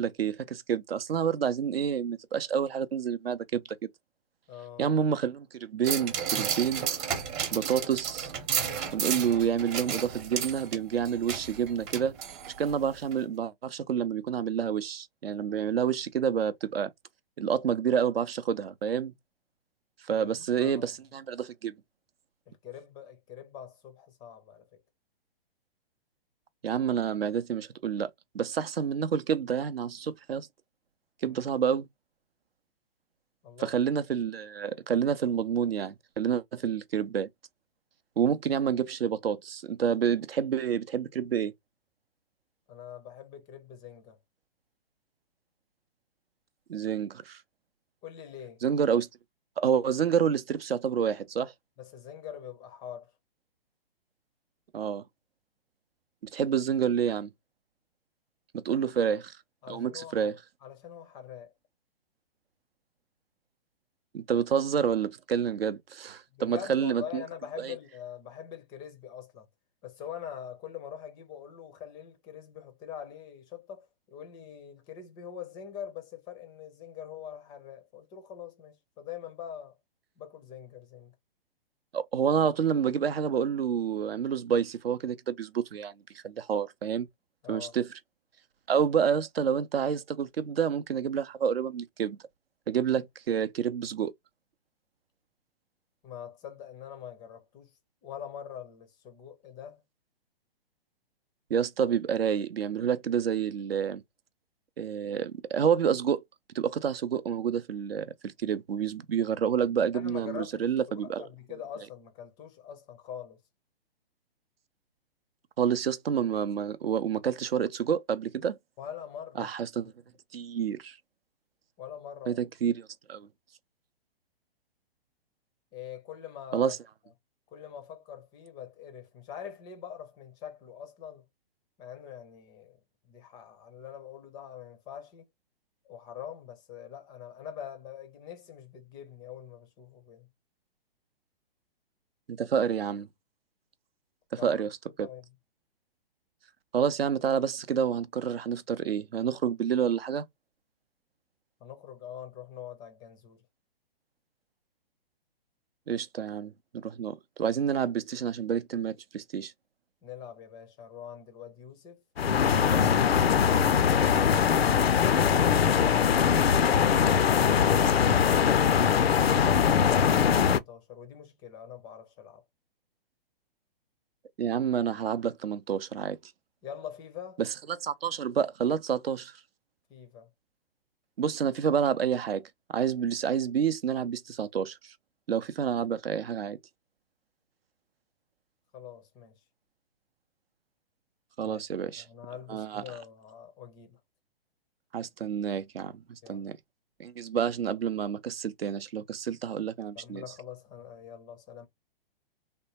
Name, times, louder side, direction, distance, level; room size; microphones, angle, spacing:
voice 1, 0.0-3.6 4.8-6.9 7.5-8.3 8.9-12.2 12.6-16.9 17.4-19.1 20.1-21.7 26.6-30.5 31.2-31.9 33.6-37.3 38.2-41.5 46.7-47.4 48.6-49.1 49.6-51.5 54.7-55.0 56.3-57.3 58.5-59.3 59.7-60.4 64.1-67.2 67.6-67.8 81.9-85.9 86.2-87.1 87.5-87.9 88.7-92.2 92.7-94.1 101.5-104.0 104.8-106.2 106.5-111.2 115.6-118.6 119.4-119.9 120.3-121.0 122.3-123.3 126.5-126.8 142.3-143.1 144.3-144.7 145.0-145.1 146.7-150.2 155.9-159.5 174.4-176.3 177.4-177.5 177.8-179.4 181.2-184.9 185.3-186.6 191.4-192.0 192.5-192.8 194.9-196.6 197.0-200.2, right 8 dB, 75° right, 0.5 m, -28 dB
voice 2, 4.5-4.9 20.1-21.0 22.5-24.7 31.2-31.4 33.4-33.8 42.7-44.2 48.0-48.6 51.8-53.1 59.6-60.3 60.6-61.5 66.3-69.5 69.8-79.8 80.2-81.1 87.4-87.7 96.0-97.7 98.0-99.8 109.9-113.4 118.8-119.5 121.8-122.5 125.7-126.7 127.5-131.2 131.8-132.8 133.1-135.3 135.8-140.3 144.4-144.5 145.0-145.2 151.6-153.4 160.0-162.0 165.7-168.9 169.3-172.4 176.6-177.4 179.9-180.3 188.7-189.3 191.4-191.6 192.0-194.0 196.2-196.4 200.0-201.7, left 9 dB, 15° left, 0.4 m, -43 dB
sound 1, 5.8-12.7 13.1-13.2, right 8 dB, 25° right, 0.7 m, -32 dB
sound 2, 162.2-170.6, left 7 dB, 80° left, 0.5 m, -22 dB
3.3 x 2.2 x 2.8 m
figure-of-eight pair, 125°, 30 cm